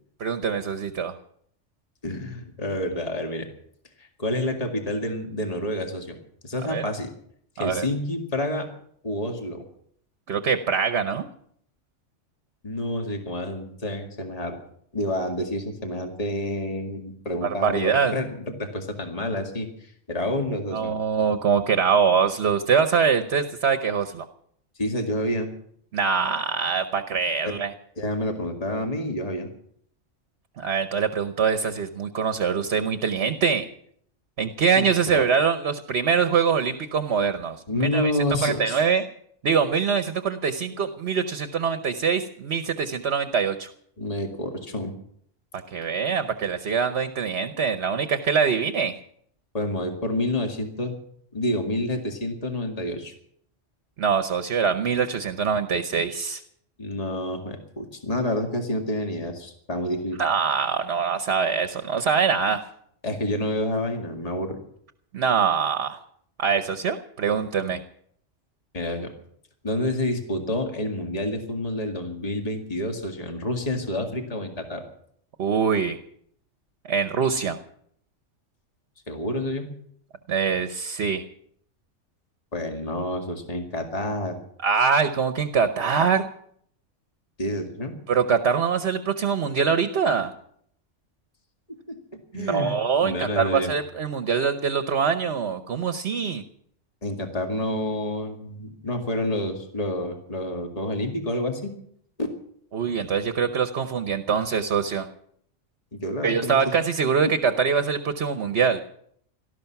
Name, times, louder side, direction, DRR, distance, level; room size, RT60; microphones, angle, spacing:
voice 1, 0.2-1.1 6.6-6.8 7.6-7.9 10.3-11.3 17.4-18.1 20.7-24.3 25.9-27.7 30.6-33.7 34.4-38.1 38.4-39.0 39.4-43.7 45.5-48.9 54.0-56.4 60.2-62.6 65.1-66.0 66.4-67.8 75.4-76.0 76.8-77.6 80.3-81.2 84.6-86.3 88.1-90.3 92.3-96.4 102.7-105.1 106.2-108.8, right 6 dB, 60° right, 10 dB, 1.1 m, -24 dB
voice 2, 2.0-3.5 4.0-6.2 6.4-7.1 7.6-8.7 9.0-9.6 12.6-14.6 14.9-20.9 24.8-25.5 27.4-27.5 28.0-29.5 34.7-35.2 37.7-38.8 44.0-44.9 49.5-50.9 51.3-53.1 56.8-60.2 63.0-64.6 68.7-69.1 69.6-74.8 79.1-79.7 82.5-84.4 87.4-88.0 91.9-92.0 92.3-93.7 97.0-101.7 102.2-102.3 105.9-106.6 107.2-107.3, left 1 dB, 30° left, 4 dB, 2.1 m, -28 dB
18.0 x 13.0 x 5.9 m, 0.67 s
omnidirectional pair, 1.3 m